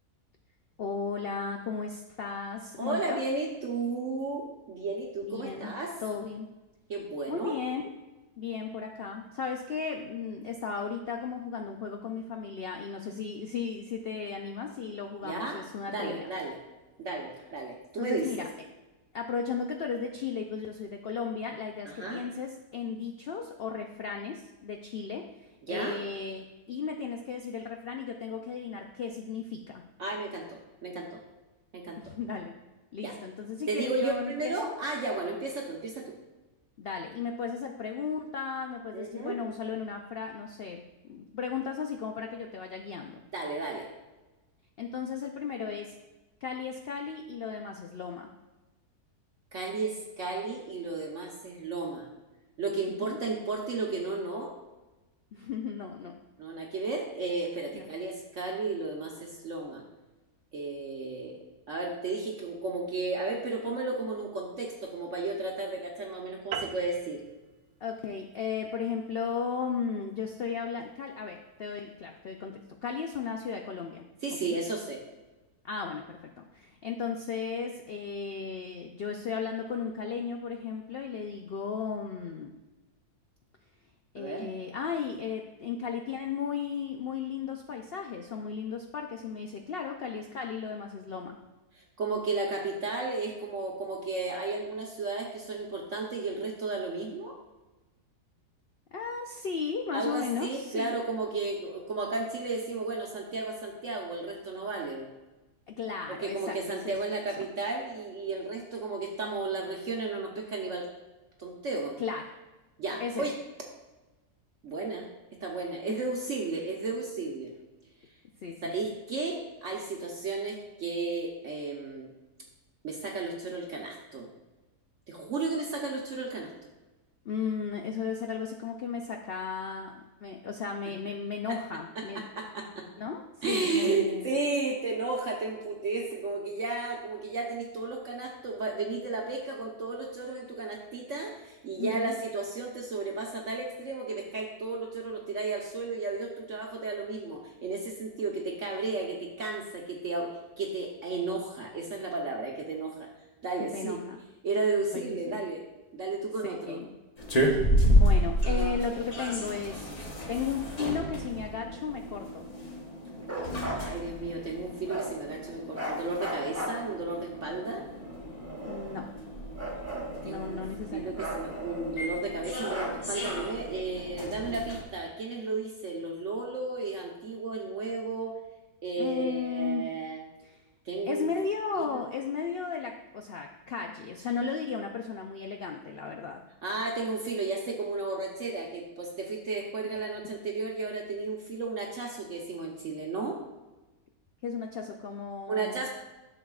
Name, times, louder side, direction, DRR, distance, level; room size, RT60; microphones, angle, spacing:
voice 1, 0.8-3.2 5.3-5.7 6.0-6.5 7.3-7.8 8.4-16.3 18.0-18.5 19.1-29.8 32.0-32.6 32.9-34.7 36.8-43.2 44.8-45.9 46.4-48.3 52.9-53.2 55.3-56.1 57.7-57.9 67.8-74.0 74.4-74.6 75.6-82.6 84.1-91.4 98.9-101.0 105.7-107.0 112.0-112.3 113.0-113.2 115.9-116.0 118.4-118.6 127.3-132.2 133.0-134.4 141.8-142.2 153.6-154.2 154.9-155.4 156.4-156.9 157.5-157.6 157.9-159.9 160.3-162.5 168.6-169.1 170.2-171.2 179.0-179.9 180.4-180.6 181.0-186.4 194.4-195.9, left 6 dB, 75° left, 3 dB, 0.5 m, -35 dB
voice 2, 2.8-5.9 6.9-7.6 15.2-15.6 15.9-16.6 17.0-18.3 21.8-22.2 25.7-26.0 30.0-31.2 31.7-32.0 33.0-33.1 33.7-36.1 38.9-39.4 43.3-43.9 49.5-52.1 52.6-54.5 56.4-59.8 60.5-61.4 61.7-67.2 74.2-75.0 84.2-84.5 92.0-97.3 99.9-105.1 106.1-110.9 111.4-112.0 112.8-113.3 114.6-115.0 115.4-117.5 118.6-122.1 122.8-124.3 125.1-126.5 131.5-131.6 132.1-132.8 133.4-150.3 150.6-153.1 153.4-154.0 154.4-155.6 155.9-156.8 163.8-167.8 170.2-170.6 170.9-178.3 178.8-180.2 180.9-181.3 181.7-182.0 186.6-193.3 195.5-195.9, right 3 dB, 55° right, 0 dB, 1.1 m, -33 dB
sound 1, 66.5-71.3, right 7 dB, 80° right, 1.2 m, -43 dB
sound 2, 157.2-174.8, equal, 30° left, 0.9 m, -31 dB
Bark, 163.2-163.9 164.9-165.1 165.7-167.2 168.0-169.1 169.5-170.7 171.1-172.2 172.7-173.4, right 1 dB, 10° right, 0.8 m, -37 dB
11.0 x 6.9 x 2.4 m, 1.1 s
omnidirectional pair, 1.7 m